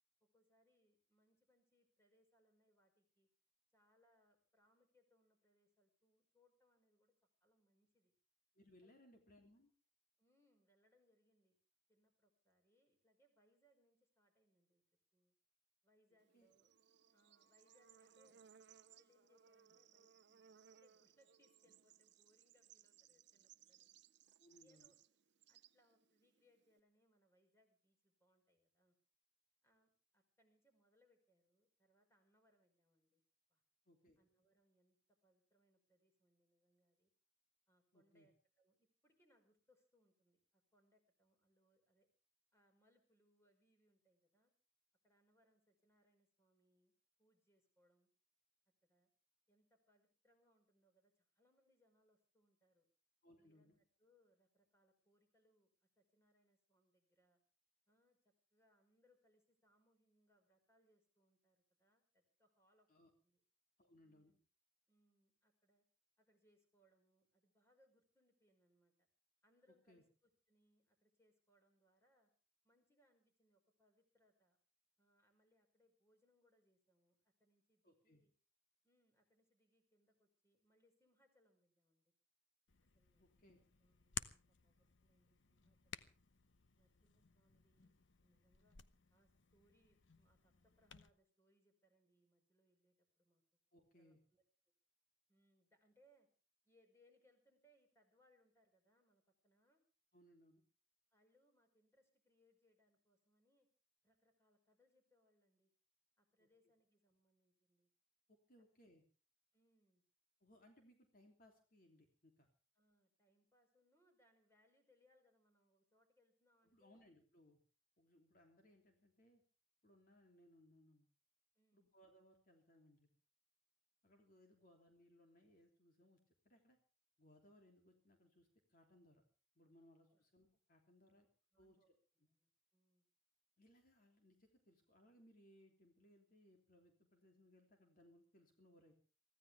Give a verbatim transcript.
ఒక్కోసారి మంచి మంచి ప్రదేశాలున్నాయి వాటికి. చాలా ప్రాముఖ్యత ఉన్న ప్రదేశాలు చూ చూడటం అనేది గూడా చాలా మంచిది. మీరు అయితే వెళ్లారండి ఎప్పుడైనా? హ్మ్. వెళ్ళడం జరిగింది. చిన్నప్పుడొకసారి ఇట్లాగే వైజాగ్ నుంచి స్టార్ట్ అయిందండి ఈ ట్రిప్పు. ఓకే. వైజాగ్‌లో ఆహ్, వైజాగ్‌లో అయితే వాళ్ళేం చేశారంటే వై అంటే గుళ్ళకి తీసుకెళ్ళిపోతే బోరింగ్‌గా ఫీల్ అవుతారు కదా! చిన్న పిల్లలు. అవునండి. ఏదో అవును. అట్లా రీక్రియేట్ చేయాలని మన వైజాగ్ బీచ్‌లు బావుంటాయి గదా! ఆహ్, అక్కడి నుంచి మొదలుపెట్టారు. తర్వాత అన్నవరం వెళ్ళామండి. అబ్బా! ఓకే. అన్నవరం ఎంత పవిత్రమైన ప్రదేశం అండి నిజంగా అది. ఆ కొండ ఓకే. ఎక్కటం ఇప్పటికి నాకు గుర్తొస్తూ ఉంటుంది. ఆ కొండ ఎక్కటం, ఆ లో అదే ఆ మలుపులు అవి ఇవి ఉంటాయి గదా! అక్కడ అన్నవరం సత్యనారాయణ స్వామి పూజ జేసుకోవడం. అక్కడ ఎంత పవిత్రంగా ఉంటుందో గదా! చాలామంది జనాలొస్తూ ఉంటారు. అవునండి. అవును. మీరన్నట్టు రకరకాల కోరికలు ఆ సత్యనారాయణ స్వామి దగ్గర ఆ! చక్కగా అందరూ కలిసి సామూహికంగా వ్రతాలు జేస్తూ ఉంటారు కదా! పెద్ద హాల్ ఆ! ఒకటుంది. అవునండి. అవును. హ్మ్. హ్మ్. అక్కడ, అక్కడ చేసుకోవడము. అది బాగా గుర్తుండిపోయిందనమాట. అందరూ ఓకే. కలిసి కూర్చొని అక్కడ చేసుకోవడం ద్వారా మంచిగా అనిపించింది. ఒక పవిత్రత. ఆహ్, మళ్ళీ అక్కడే భోజనం గూడా జేసాము. అక్కడి నుంచి ఓకే. దిగి హ్మ్. అక్కడి నుంచి దిగి కిందకొచ్చి మళ్ళీ సింహాచలం వెళ్ళామండి. అసలు ఓకే. నరసింహస్వామి ఎంత పవర్‌ఫుల్ అండి సింహాచలం. నరసింహస్వామిది నిజంగా ఆ స్టోరీ ఆ భక్త ప్రహ్లాద స్టోరీ చెప్పారండి ఈ మధ్యలో ఎళ్ళేటప్పుడు మాకు ఓకే. పిల్లల పిల్లలకి. హ్మ్. ద అంటే ఏ దేనికెళ్తుంటే ఈ పెద్దవాళ్ళుంటారు గదా! మన పక్కన. అవునండి. అవును. ఆళ్ళు మాకు ఇంట్రెస్ట్ క్రియేట్ చేయడానికి కోసమని రకరకాల కథలు చెప్పేవాళ్ళండి. ఆ ఓకే. ప్రదేశానికి సంబంధించింది. ఓకే. At okay. హ్మ్. ఓహో! అంటే మీకు టైమ్ పాస్‌కి అండి ఇంకా. ఆ! టైమ్ పాసును దానికి వాల్యూ తెలియాలి గదా! మనం ఒక ఇప్పుడు చోటకెళ్తున్నామంటే అవునండి. ఇప్పుడు ఇప్పుడు ఇప్పుడు అందరూ ఏంటంటంటే ఇప్పుడున్నానండి నేనున్నాను. హ్మ్. ఇప్పుడు గోదావరికెళ్తామండి. అక్కడ గో ఏదో గోదావరి నీళ్లున్నాయి. ఏదో చూసాం వచ్చాం. కానీ అక్కడ గోదావరి ఎందుకొచ్చింది అక్కడ చూస్తే కాటన్ దొర. ఇప్పుడు మనం అలా అవును. చూసాం కాటన్ దొర అవును. జాన్ తోచ బోర్లాగున్నాడు. హ్మ్. ఇలాగ ఆళ్ళు నిజంగా తెలుసుకో అలాగే మీరు ఏ టెంపుల్‌కెళ్తే, ఏ పవిత్ర ప్రదేశానికెళ్తే అక్కడ దాని గురించి తెలుసుకునేవారైతే.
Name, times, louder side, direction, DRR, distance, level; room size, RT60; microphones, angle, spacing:
voice 1, 0.2-3.3 3.7-7.1 7.4-8.1 8.8-8.9 10.2-11.6 11.9-14.8 15.1-15.4 15.8-16.7 17.1-18.4 18.7-23.9 24.6-25.0 25.5-29.0 29.6-33.2 33.5-33.6 34.2-35.0 35.2-37.1 37.7-42.1 42.5-44.5 45.0-46.9 47.2-48.1 48.8-49.1 49.5-52.9 53.4-57.4 57.9-62.9 63.2-63.4 64.0-64.4 64.9-65.9 66.2-69.1 69.4-72.3 72.6-74.6 75.0-78.3 78.8-82.1 82.8-86.1 86.7-88.8 89.1-93.4 93.9-94.4 95.3-96.3 96.6-99.8 101.1-103.7 104.0-105.7 106.2-107.9 109.5-110.0 112.8-117.0 121.5-121.9 124.6-124.7 130.1-130.2 131.1-131.2 131.5-131.9 132.2-133.1, equal, 15° left, 4 dB, 5.3 m, -78 dB
voice 2, 8.5-9.7 16.3-16.5 24.4-24.9 33.8-34.2 37.9-38.3 53.2-53.7 62.9-63.1 63.8-64.3 69.9-70.0 77.8-78.2 83.2-83.6 93.7-94.2 100.1-100.6 106.4-106.5 108.3-109.0 110.4-112.5 116.7-117.6 118.0-119.4 119.8-121.1 121.7-123.1 124.0-126.2 126.4-126.8 127.2-129.2 129.5-131.3 131.6-131.8 133.6-138.9, left 1 dB, 50° left, 3 dB, 3.1 m, -68 dB
Bird / Insect, 16.2-26.8, right 8 dB, 65° right, 0.7 m, -67 dB
Hands, 82.7-91.1, left 8 dB, 75° left, 1.0 m, -55 dB
24.5 x 16.0 x 3.5 m, 0.37 s
head